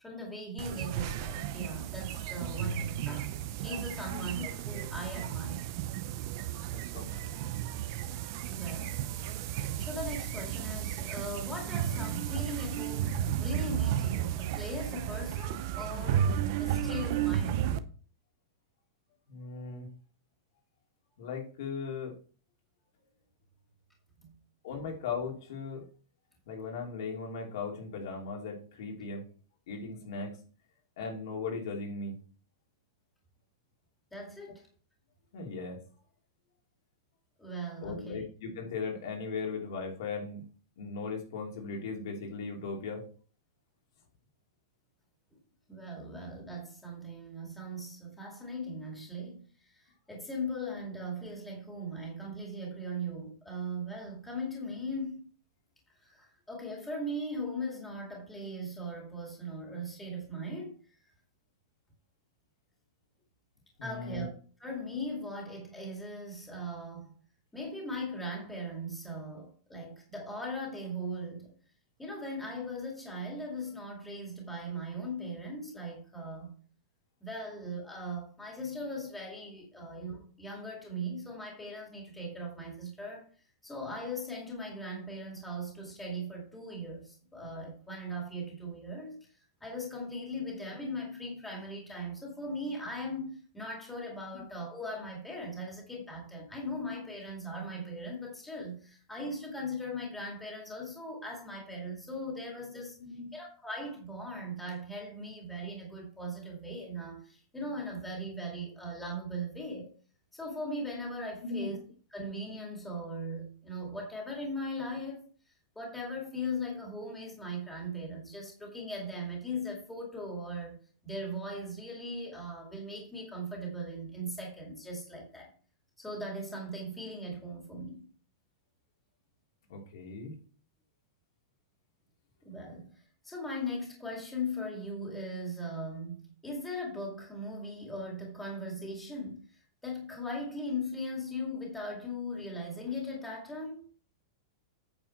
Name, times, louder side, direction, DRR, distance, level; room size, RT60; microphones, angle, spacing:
voice 1, 0.0-3.3 3.6-5.7 8.5-9.1 9.8-17.8 24.2-24.4 34.1-34.6 37.4-38.2 45.7-55.3 56.0-61.0 63.8-64.3 64.6-67.1 67.5-71.5 72.0-76.5 77.2-83.3 83.6-89.3 89.6-103.0 103.3-109.9 110.3-111.8 112.1-115.2 115.8-120.8 121.0-125.5 126.0-128.1 132.4-143.8, equal, 5° left, -2 dB, 2.3 m, -39 dB
sound 1, 0.6-17.8, right 10 dB, 40° right, 0.6 m, -33 dB
voice 2, 6.7-7.3 19.3-19.9 21.2-22.1 24.6-25.8 26.5-29.2 29.7-30.4 31.0-32.2 35.3-35.8 37.8-40.4 40.8-43.0 46.1-46.2 63.8-64.3 94.3-94.4 103.0-103.3 111.4-111.7 129.7-130.4, left 4 dB, 55° left, 0 dB, 3.0 m, -38 dB
8.9 x 6.9 x 4.3 m, 0.41 s
supercardioid pair, 175°, 3 cm